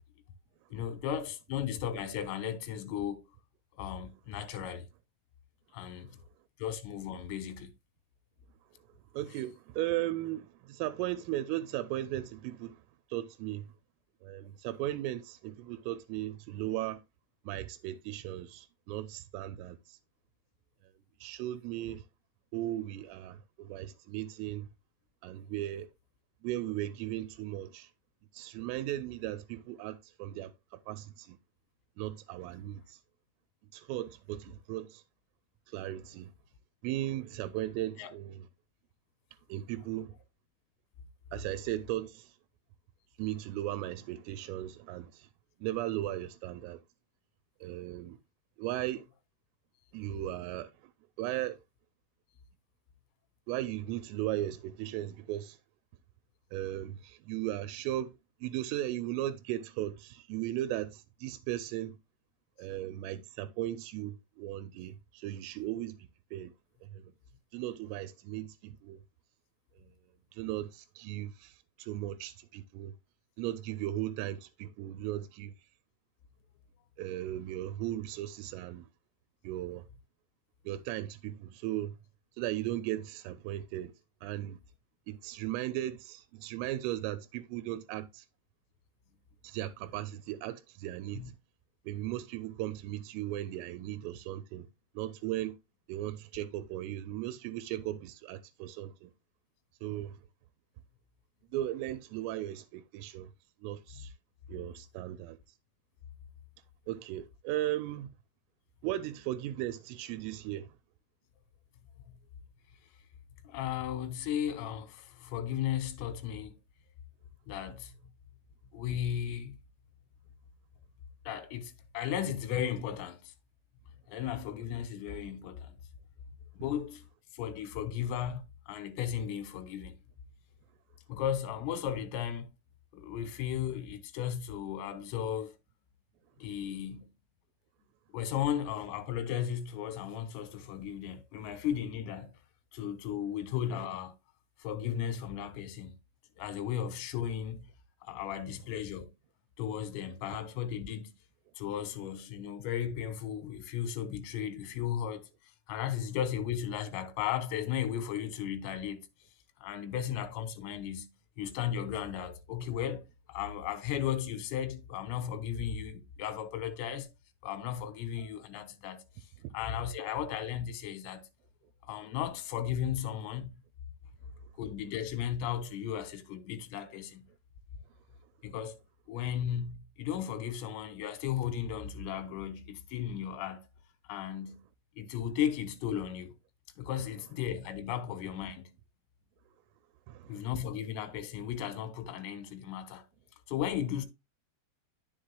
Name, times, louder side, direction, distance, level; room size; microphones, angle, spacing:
voice 1, 0.7-3.2 3.7-4.9 5.7-6.2 6.6-7.7 38.0-38.1 91.2-91.3 113.5-116.6 117.5-118.1 118.7-119.6 121.3-123.3 124.1-125.8 126.6-127.1 127.3-130.0 131.1-132.6 132.9-135.6 136.4-137.1 138.1-142.3 142.7-144.1 144.6-146.0 146.4-147.7 148.0-149.1 149.6-151.1 151.6-155.3 155.7-159.1 159.6-167.1 167.4-171.3 171.8-173.5 174.6-177.3 178.4-178.8 179.1-183.7 184.1-184.6 185.0-186.3 186.8-188.7 190.3-193.1 193.5-194.1, left 9 dB, 90° left, 3.8 m, -35 dB
voice 2, 9.1-12.8 13.1-13.7 14.2-17.0 17.5-20.0 21.2-22.0 22.5-24.7 25.2-25.9 26.4-27.9 28.3-31.4 32.0-33.0 33.7-35.0 35.7-36.3 36.8-38.5 39.5-40.1 41.3-42.3 43.2-45.3 45.6-46.8 47.6-48.2 48.6-49.1 49.9-50.9 51.2-51.6 53.5-55.6 56.5-58.1 58.4-62.0 62.6-66.5 66.9-67.1 67.5-69.0 69.8-69.9 70.3-72.9 73.4-75.5 77.0-78.9 79.4-79.9 80.7-82.0 82.4-83.9 84.2-84.6 85.1-88.3 89.4-91.3 91.9-94.7 95.0-95.6 95.9-99.1 99.8-100.2 101.5-103.3 103.6-104.1 104.5-105.4 106.9-108.1 108.8-110.7 169.4-169.5 190.1-190.4, right 14 dB, 85° right, 3.1 m, -37 dB
10.5 x 7.5 x 2.2 m
omnidirectional pair, 5.7 m